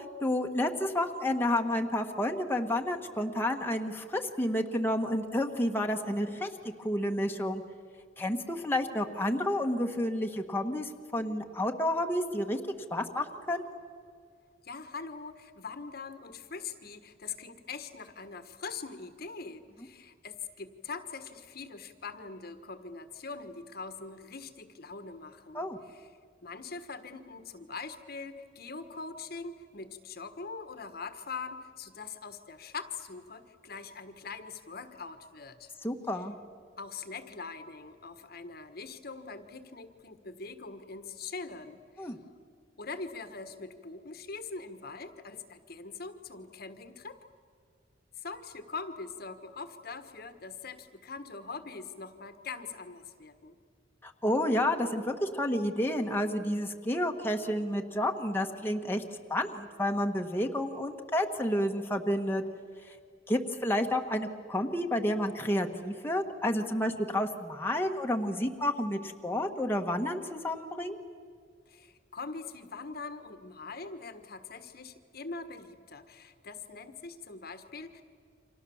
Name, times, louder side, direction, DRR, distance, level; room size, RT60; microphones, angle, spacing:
voice 1, 0.0-6.5 6.8-7.6 8.2-12.6 12.9-13.6 25.5-25.8 35.8-36.3 42.0-42.2 54.0-59.0 59.3-62.4 63.3-71.0, left 1 dB, 10° left, 2 dB, 1.4 m, -30 dB
voice 2, 14.6-26.1 26.4-35.7 36.8-42.1 42.8-47.2 48.2-53.6 71.7-78.0, left 4 dB, 55° left, 9 dB, 1.5 m, -42 dB
29.5 x 26.0 x 7.2 m, 2.1 s
head